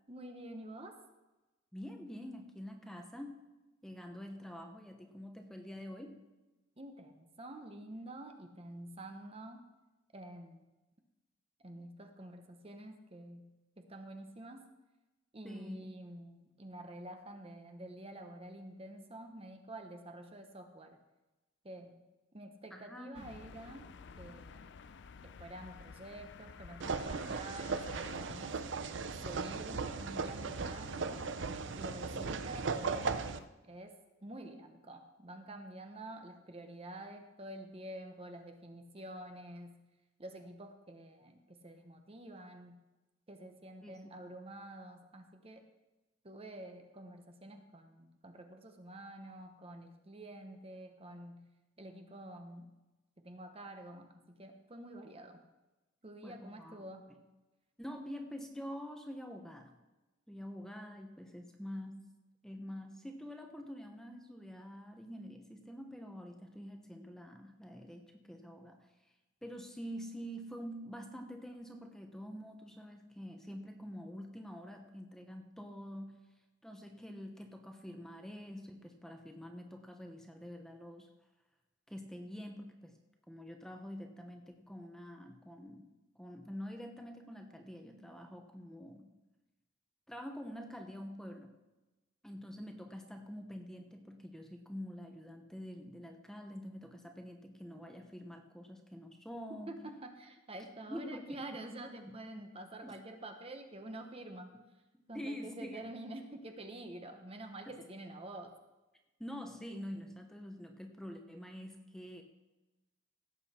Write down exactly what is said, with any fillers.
Muy bien, ¿y vos? Bien, bien, aquí en la casa, llegando del trabajo. ¿Y a ti cómo te fue el día de hoy? Intenso, lindo y pensando en, en estas conversaciones que, que están buenísimas y, sí. y me relajan de, del día laboral intenso. Me dedico al desarrollo de software, que mi expectativa Ajá. era que, que fueran proyectos, que no es muy dinámico, van cambiando las prioridades todo el tiempo, las definiciones, los equipos que, que se desmotivan, que se sienten sí. abrumados, así que tuve conversaciones con, con recursos humanos, con el cliente, con el equipo que tengo a cargo, así que fue muy variado. ¿Tu día bueno, cómo estuvo? No, bien, pues yo soy abogada, soy abogada y pues es más, es más, sí tuve la oportunidad una vez de estudiar ingeniería de sistemas, pero ahorita estoy ejerciendo la, la de derecho, que es abogada. Pero sí, sí fue un, bastante tenso porque de todos modos tú sabes que siempre como a última hora entregan todo, entonces que, el, que toca firmar esto y pues para firmar me toca revisar de verdad los, que esté bien, porque pues como yo trabajo directamente con una, con, con, no directamente con la alcaldía, yo trabajo como, trabajo con una alcaldía de un pueblo. Entonces me toca estar como pendiente porque yo soy como la ayudante del, del alcalde, entonces me toca estar pendiente que no vaya a firmar cosas que no son. A esta hora, claro, ya te pueden pasar cualquier papel que uno firma. Entonces sí, que sí. se termine, qué peligro, menos mal que se tienen a vos. No, sí, no, y no es tanto eso, sino que el problema es que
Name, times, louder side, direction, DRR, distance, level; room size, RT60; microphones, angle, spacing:
voice 1, 0.1-1.0 6.8-9.7 10.1-10.6 11.6-13.5 13.8-14.7 15.3-21.0 21.6-22.0 22.3-23.9 24.2-24.8 25.2-28.6 29.2-31.3 31.7-33.2 33.6-39.8 40.2-42.8 43.3-45.7 46.2-51.5 51.8-52.7 53.2-55.4 56.0-57.0 99.7-104.6 105.1-108.5, right 1 dB, 30° right, 5 dB, 1.0 m, -48 dB
voice 2, 1.7-3.4 3.8-6.2 15.4-15.9 22.7-23.3 32.1-32.3 43.8-44.3 56.2-56.9 57.8-59.7 60.3-62.1 62.4-68.8 69.4-76.2 76.6-81.1 81.9-83.0 83.3-85.8 86.2-89.1 90.1-91.5 92.2-99.8 100.9-101.4 102.0-102.2 102.8-103.0 104.5-104.6 105.1-105.9 107.7-107.8 109.2-112.2, equal, 5° left, 3 dB, 0.9 m, -46 dB
sound 1, 23.1-33.5, left 5 dB, 60° left, 0.5 m, -53 dB
sound 2, 26.8-33.4, right 4 dB, 60° right, 0.6 m, -37 dB
17.0 x 8.0 x 4.3 m, 1.1 s
head